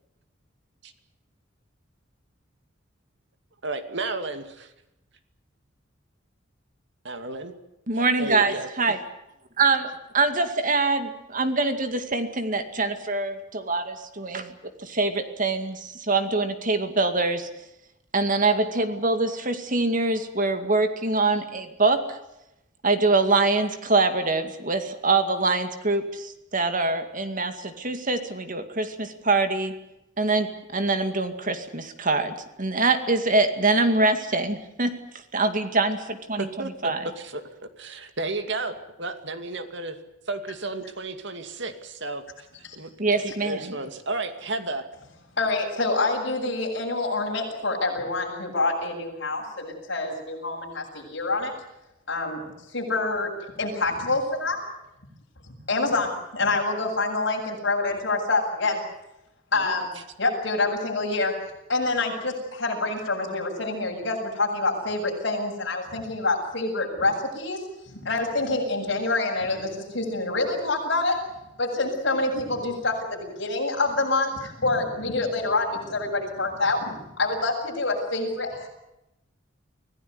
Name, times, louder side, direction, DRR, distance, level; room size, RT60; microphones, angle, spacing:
voice 1, 3.6-4.7 7.0-7.5 7.9-8.7 36.4-40.0 40.3-42.2 42.8-42.9 43.2-44.9 59.5-59.8, right 2 dB, 65° right, 8 dB, 2.5 m, -33 dB
voice 2, 7.9-9.0 9.6-9.9 10.1-14.5 14.8-17.5 18.1-22.2 22.8-29.7 30.2-34.9 35.3-37.1 43.0-43.8, right 3 dB, 45° right, 8 dB, 2.3 m, -24 dB
voice 3, 45.4-51.5 52.1-52.4 52.7-53.3 53.6-54.6 55.7-58.8 59.5-61.3 61.7-67.6 67.9-71.2 71.6-78.7, left 2 dB, 65° left, 1 dB, 7.8 m, -26 dB
25.5 x 17.5 x 9.7 m, 0.89 s
head